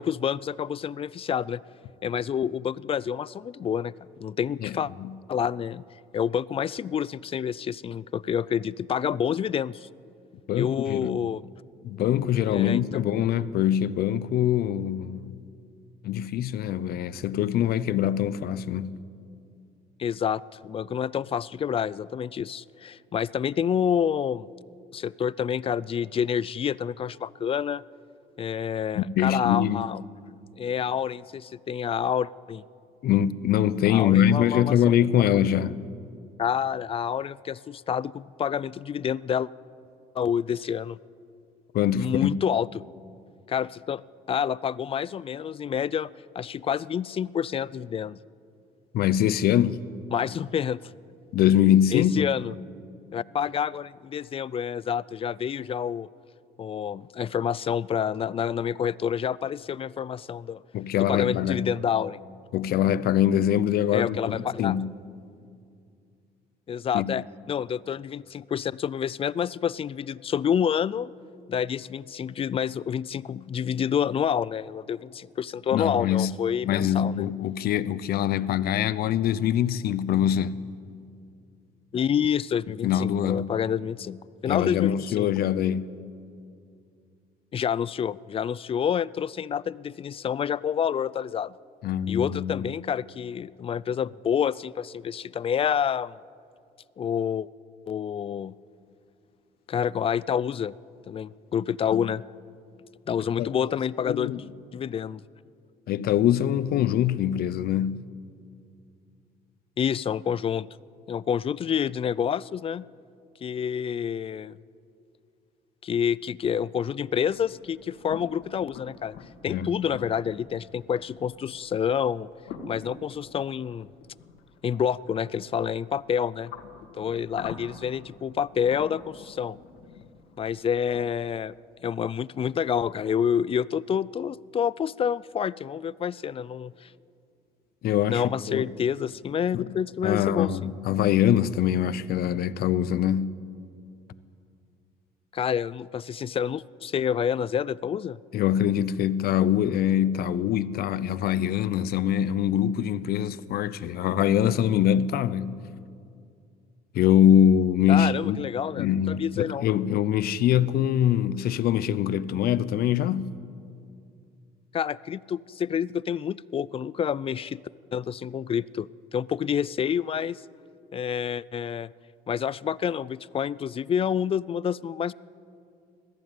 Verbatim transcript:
que os bancos acabou sendo beneficiados, né? É, mas o, o Banco do Brasil é uma ação muito boa, né, cara? Não tem o que é. falar, né? É o banco mais seguro, assim, para você investir, assim, que eu, eu acredito. E paga bons dividendos. Banco, e o... banco geralmente é, então... é bom, né? Porque banco é difícil, né? É setor que não vai quebrar tão fácil, né? Exato. O banco não é tão fácil de quebrar, exatamente isso. Mas também tem o, o setor também, cara, de, de energia também, que eu acho bacana. É, cara, a, a, é a Auren, não sei se você tem a Auren. Não, não tenho mais, mas já trabalhei com ela já. Cara, a Auren, eu fiquei assustado com o pagamento do dividendo dela desse ano. Quanto foi? Muito alto. Cara, você tá, ah, ela pagou mais ou menos, em média, acho que quase vinte e cinco por cento de dividendo. Mas esse ano? Mais ou menos. dois mil e vinte e cinco? Esse ano. Vai pagar agora em dezembro, é exato. Já veio já o, o, a informação para na, na minha corretora, já apareceu a minha informação do, o que ela do pagamento de dividendo da Auren. O que ela vai pagar em dezembro e agora... É, o que ela vai pagar. Exato, é. Não, deu torno de vinte e cinco por cento sobre o investimento, mas tipo assim, dividido sobre um ano, daria esse vinte e cinco por cento, mais o vinte e cinco por cento dividido anual, né? Ela deu vinte e cinco por cento anual, não, mas, não foi mensal, né? O que, o que ela vai pagar é agora em dois mil e vinte e cinco para você. Isso, dois mil e vinte e cinco. Final do ano. Ela vai pagar em dois mil e vinte e cinco. Final ela de dois mil e vinte e cinco. Já anunciou já daí? Já anunciou. Já anunciou, entrou sem data de definição, mas já com o valor atualizado. Uhum. E outra também, cara, que uma empresa boa, assim, para se investir também é a... O, o cara, a Itaúsa também, Grupo Itaú, né? Itaúsa é muito boa também de pagador de dividendo. A Itaúsa é um conjunto de empresas, né? Isso, é um conjunto. É um conjunto de, de negócios, né? Que, que, que, que é um conjunto de empresas que, que formam o Grupo Itaúsa, né, cara? Tem é. tudo, na verdade, ali. Tem, acho que tem parte de construção, mas não construção em, em bloco, né? Que eles falam é em papel, né? Então, ali eles vendem, tipo, o papel da construção. Mas é, é, é muito, muito legal, cara. Eu, eu tô, tô, tô, tô apostando forte. Vamos ver o que vai ser, né? Não, eu acho não é uma certeza, assim, mas eu acredito que vai a, ser bom, sim. A Havaianas também, eu acho que é da, da Itaúsa, né? Cara, eu, pra ser sincero, eu não sei. A Havaianas é da Itaúsa? Eu acredito que Itaú, é Itaú, Ita, Havaianas é, uma, é um grupo de empresas forte. A Havaianas, se eu não me engano, tá, velho. Eu Caramba, mexi... que legal, né? Não sabia disso aí, não. Eu, eu mexia com... Você chegou a mexer com criptomoeda também já? Cara, cripto, você acredita que eu tenho muito pouco. Eu nunca mexi tanto assim com cripto. Tenho um pouco de receio, mas... É, é, mas eu acho bacana. O Bitcoin, inclusive, é um das, uma das mais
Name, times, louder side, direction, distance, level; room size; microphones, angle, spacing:
voice 1, 0.0-1.6 2.0-3.9 4.2-4.9 5.3-5.8 6.1-9.9 10.5-11.4 12.4-12.8 20.0-24.5 24.9-27.8 28.4-30.0 30.6-32.6 33.9-35.0 36.4-39.5 40.1-41.0 41.9-42.8 43.5-44.0 44.3-46.1 46.3-48.2 50.1-50.8 51.9-52.5 53.1-56.1 56.6-60.6 61.0-62.2 63.9-64.7 66.7-71.1 71.5-77.1 81.9-85.3 87.5-91.5 92.1-96.1 97.0-97.5 97.9-98.5 99.7-100.7 101.1-102.2 103.1-104.4 104.7-105.2 109.8-110.7 111.1-112.8 113.4-114.6 115.8-119.2 119.4-122.3 122.7-123.9 124.6-126.5 126.9-129.6 130.4-131.5 131.8-136.9 138.1-140.5 145.3-148.2 157.9-159.7 164.7-167.6 167.9-170.4 170.9-171.9 172.3-175.1, left 8 dB, 35° left, 0.4 m, -28 dB
voice 2, 4.6-5.1 10.5-11.3 11.8-15.3 16.0-18.9 28.9-29.9 33.0-35.8 41.7-42.3 48.9-49.8 51.3-52.3 60.7-61.7 62.5-64.9 66.9-67.1 75.7-76.3 76.6-80.6 82.8-83.5 84.5-85.9 91.8-92.7 101.9-102.0 103.4-103.8 104.0-104.4 105.9-108.0 119.5-119.7 137.8-138.7 139.5-139.7 140.0-143.3 148.3-155.6 156.9-158.4 158.8-163.2, left 10 dB, 65° left, 0.7 m, -23 dB
sound 1, 117.3-131.1, left 6 dB, 85° left, 2.0 m, -46 dB
20.0 x 14.5 x 9.3 m
cardioid pair, 110°, 17 cm